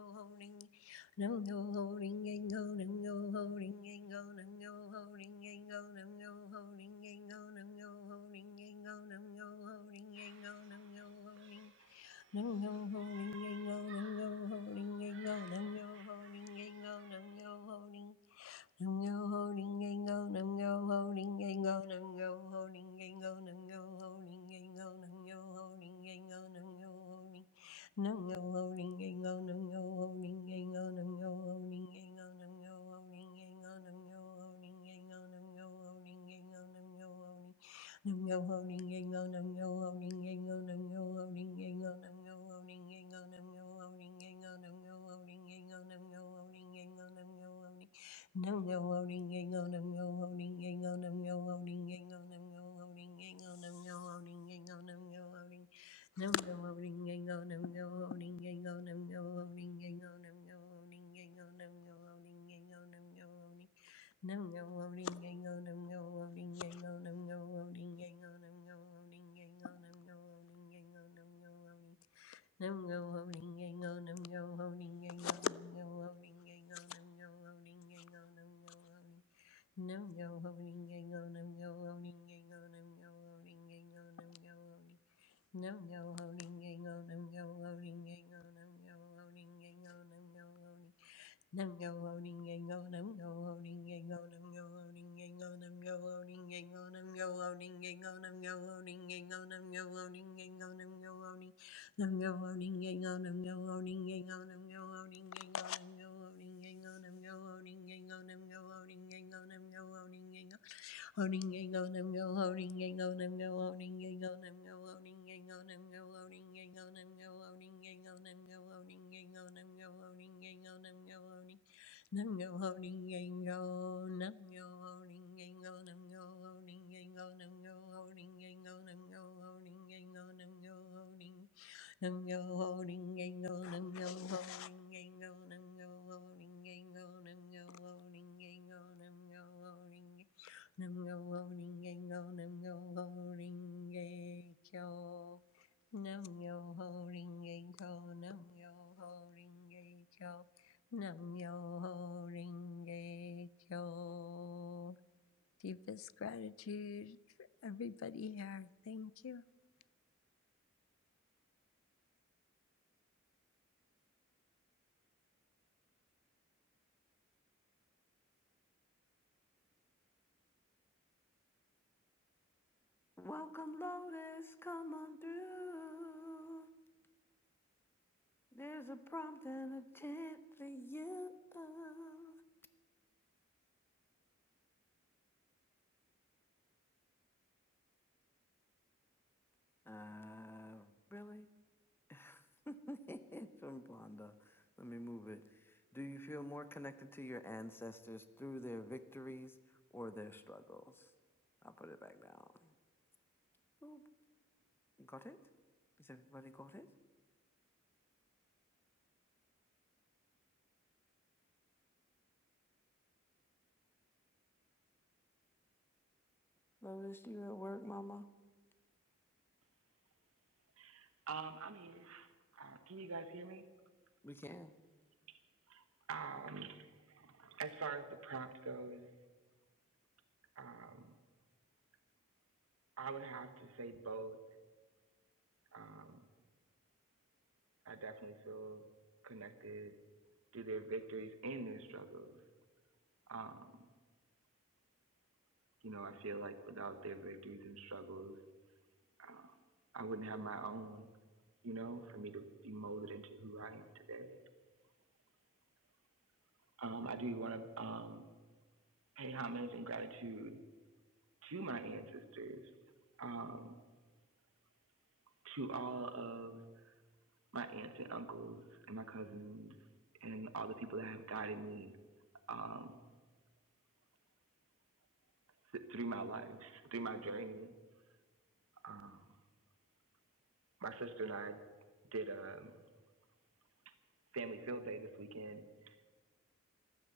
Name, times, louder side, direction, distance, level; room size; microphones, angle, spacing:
voice 1, 0.0-85.0 85.5-145.4 145.9-150.4 150.9-155.0 155.6-157.2 157.6-159.4, left 5 dB, 70° left, 0.4 m, -45 dB
sound 1, 10.1-17.6, right 5 dB, 60° right, 1.6 m, -58 dB
voice 2, 173.2-176.7 178.5-182.4 189.9-191.5 192.1-199.6 199.9-201.1 201.6-202.7 203.8-204.0 205.0-205.4 206.0-206.9 216.8-218.2 224.2-224.8, left 1 dB, 10° left, 0.7 m, -48 dB
voice 3, 220.8-223.7 225.7-229.1 230.6-231.1 233.0-234.4 235.7-236.2 237.8-238.9 239.2-240.0 240.5-242.4 243.3-243.9 245.8-248.4 249.2-249.6 249.9-251.1 251.6-254.4 256.8-258.2 259.2-260.6 261.4-262.7 263.2-263.8 265.4-266.9 267.5-269.8 270.2-271.9 272.5-273.0 275.7-277.7 278.8-279.4 280.8-281.6 282.1-282.8 284.3-286.1, right 3 dB, 90° right, 1.1 m, -45 dB
13.5 x 13.0 x 8.0 m
head